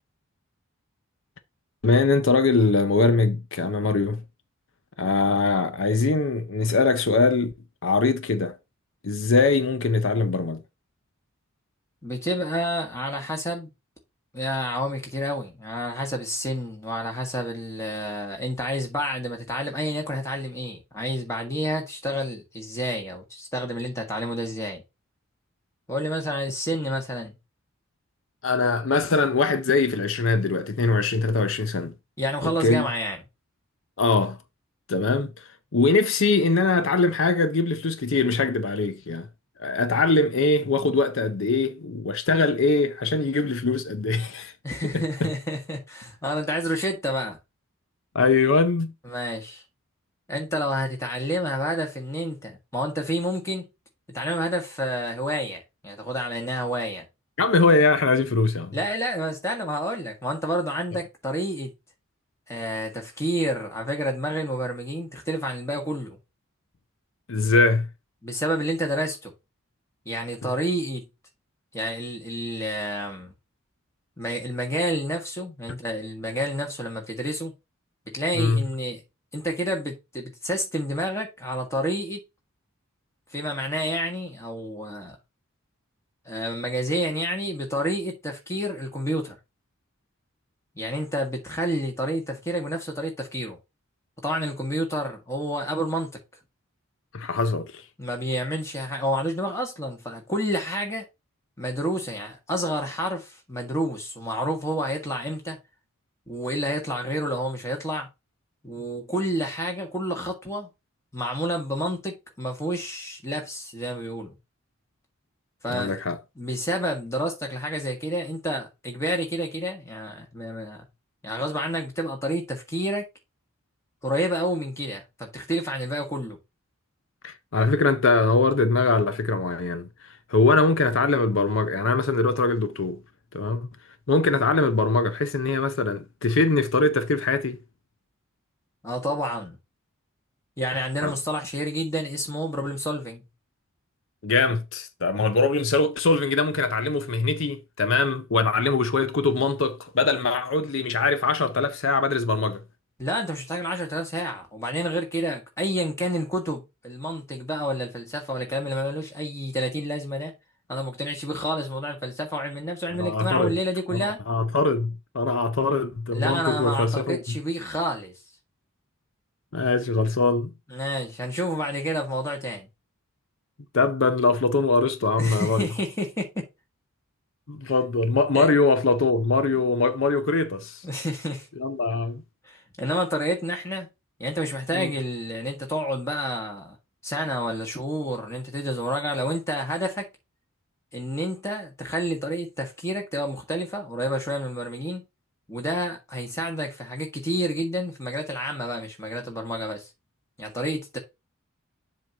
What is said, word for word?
بما ان انت راجل مبرمج يا عم ماريو، آه عايزين نسألك سؤال عريض كده. ازاي ممكن نتعلم برمجة؟ بتبقى على حسب يعني عوامل كتير أوي، على حسب السن وعلى حسب ال آه، انت عايز بعد ما تتعلم ايا يكن هتتعلم ايه، عايز بعديها تشتغل ازاي او تستخدم اللي انت هتتعلمه ده ازاي. قول لي مثلا عن السن مثلا. انا مثلا واحد زي في العشرينات دلوقتي اتنين وعشرين تلاتة وعشرين سنة. يعني مخلص اوكي. جامعة يعني. اه. تمام. ونفسي ان انا اتعلم حاجة تجيب لي فلوس كتير، مش هكدب عليك يعني. اتعلم ايه واخد وقت قد ايه واشتغل ايه عشان يجيب لي فلوس قد ايه؟ انا انت عايز روشتة بقى. ايوه. ماشي. انت لو هتتعلمها بهدف ان انت، ما هو انت في ممكن تتعلمها بهدف آه، هواية، يعني تاخدها على انها هواية. يا عم هو ايه، احنا عايزين فلوس يا عم. لا لا، ما استنى، ما هقول لك، ما انت برضو عندك طريقة آه تفكير. على فكرة دماغ المبرمجين تختلف عن الباقي كله ازاي؟ بسبب اللي انت درسته. يعني طريقة، يعني ال ال آم، ما- المجال نفسه، يعني انت المجال نفسه لما بتدرسه بتلاقي مم. ان انت كده بت بتسيستم دماغك على طريقة، فيما معناه يعني، او آه، مجازيا يعني بطريقة تفكير الكمبيوتر. يعني انت بتخلي طريقة تفكيرك بنفس طريقة تفكيره. وطبعا الكمبيوتر هو ابو المنطق، حصل. ما بيعملش حاجة، هو ما عندوش دماغ اصلا، فكل حاجة مدروسة. يعني اصغر حرف مدروس ومعروف هو هيطلع امتى، وايه اللي هيطلع غيره لو هو مش هيطلع. وكل حاجة، كل خطوة معمولة بمنطق، ما فيهوش لبس زي ما بيقولوا. عندك حق. فبسبب دراستك لحاجة زي كده انت اجباري كده كده يعني ما- ما- يعني غصب عنك بتبقى طريقة تفكيرك قريبة قوي من كده، فبتختلف عن الباقي كله. على فكرة انت نورت دماغي على فكرة معينة. هو انا ممكن اتعلم البرمجة، يعني انا مثلا دلوقتي راجل دكتور. تمام. ممكن اتعلم البرمجة بحيث ان هي مثلا تفيدني في طريقة تفكير في حياتي. اه طبعا. يعني عندنا آه. مصطلح شهير جدا اسمه بروبلم سولفينج. جامد. طب ما هو البروبلم سولفنج ده ممكن اتعلمه في مهنتي، تمام، واتعلمه بشويه كتب منطق بدل ما اقعد لي مش عارف عشرة آلاف ساعه بدرس برمجه. لا انت مش محتاج عشرة آلاف ساعة. وبعدين غير كده ايا كان الكتب، المنطق بقى ولا الفلسفة ولا الكلام اللي ما ملوش اي تلاتين لازمة ده، انا ما مقتنعش بيه خالص. موضوع الفلسفة وعلم النفس وعلم انا الاجتماع اعترض والليلة دي كلها، انا اعترض انا اعترض لا انا المنطق ما والفلسفه. اعتقدش بيه خالص. ماشي خلصان. ماشي، هنشوفه بعد كده في موضوع تاني. تبا لافلاطون وارسطو يا عم ماريو. اتفضل. ما- ماريو وافلاطون، ماريو ماريو كريتاس. يلا يا عم. انما طريقتنا احنا، يعني انت مش محتاج مم. ال... ان انت تقعد بقى سنة ولا شهور ان انت تدرس مراجعة، لو انت هدفك ان انت تخلي طريقة تفكيرك تبقى مختلفة قريبة شوية من المبرمجين. وده هيساعدك في حاجات كتير جدا في المجالات العامة بقى، مش مجالات البرمجة بس. يعني طريقة الت...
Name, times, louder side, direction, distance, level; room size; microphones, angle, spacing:
voice 1, 1.8-4.2 5.0-7.5 7.8-8.5 9.0-10.6 28.4-31.9 32.4-32.9 34.0-34.4 34.9-35.3 35.7-39.3 39.6-44.5 48.1-48.9 57.4-58.8 67.3-67.9 78.3-78.6 97.1-97.8 115.7-116.2 127.2-129.9 130.3-133.0 133.3-133.7 134.1-137.6 141.0-141.1 144.2-152.6 162.9-163.5 163.9-167.2 169.5-170.5 173.7-175.7 177.5-180.8 181.6-182.2 184.7-184.9, left 3 dB, 70° left, 0.6 m, -22 dB
voice 2, 12.0-13.7 14.3-24.8 25.9-27.3 32.2-33.2 44.6-47.4 49.0-49.6 50.3-53.7 54.1-57.0 58.7-61.7 62.5-66.2 68.2-69.3 70.0-71.0 71.7-73.3 74.2-77.5 78.1-79.0 79.3-82.2 83.3-85.2 86.2-89.4 90.8-93.6 94.2-96.1 98.0-101.0 101.6-105.6 106.3-108.1 108.6-110.7 111.1-114.4 115.6-116.0 116.4-120.8 121.2-123.0 124.0-126.4 138.8-139.6 140.6-143.2 153.0-160.3 160.7-164.2 166.1-168.1 170.7-172.7 175.2-176.5 178.3-178.5 180.8-181.5 182.5-183.9 184.2-186.8 187.0-190.1 190.9-195.0 195.5-199.9 200.4-201.0, equal, 15° left, 1.6 m, -29 dB
7.3 x 2.9 x 6.0 m
head